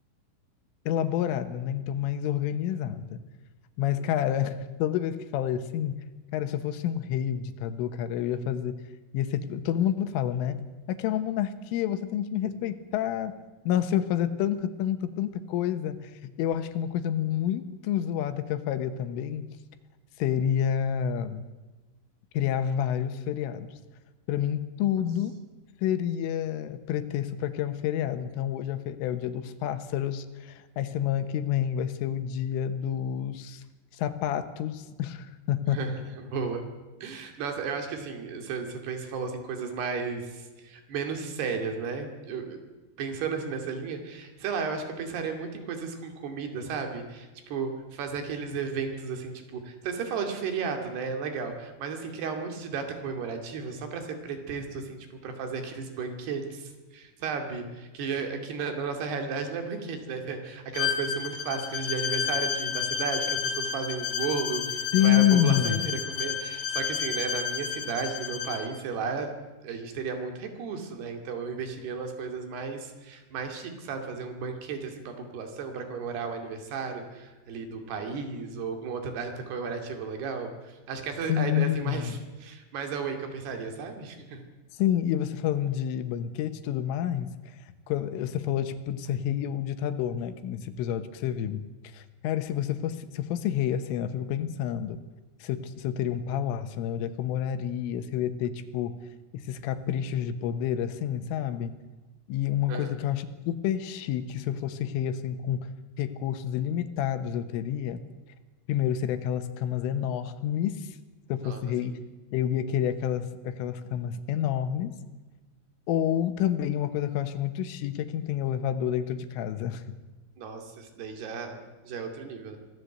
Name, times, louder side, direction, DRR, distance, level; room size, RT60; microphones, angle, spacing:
voice 1, 0.9-3.2 3.8-6.0 6.3-8.8 9.1-10.6 10.9-13.3 13.7-16.1 16.4-19.5 20.2-21.5 22.4-23.8 24.3-25.4 25.8-33.6 33.9-35.8 64.9-65.9 81.3-82.2 84.7-87.3 87.9-91.7 91.9-95.0 95.4-99.0 99.3-101.7 102.3-105.7 106.0-108.0 108.7-111.0 111.3-112.0 112.3-114.9 115.9-119.8, left 10 dB, 75° left, 10 dB, 3.6 m, -29 dB
voice 2, 35.7-36.6 37.0-42.6 43.0-69.3 69.6-80.5 80.9-84.4 102.7-102.9 111.4-111.6 120.4-122.6, right 5 dB, 55° right, 5 dB, 4.1 m, -34 dB
Bowed string instrument, 60.7-68.7, left 7 dB, 55° left, 3.1 m, -31 dB
25.0 x 17.5 x 7.9 m, 1.2 s
omnidirectional pair, 5.9 m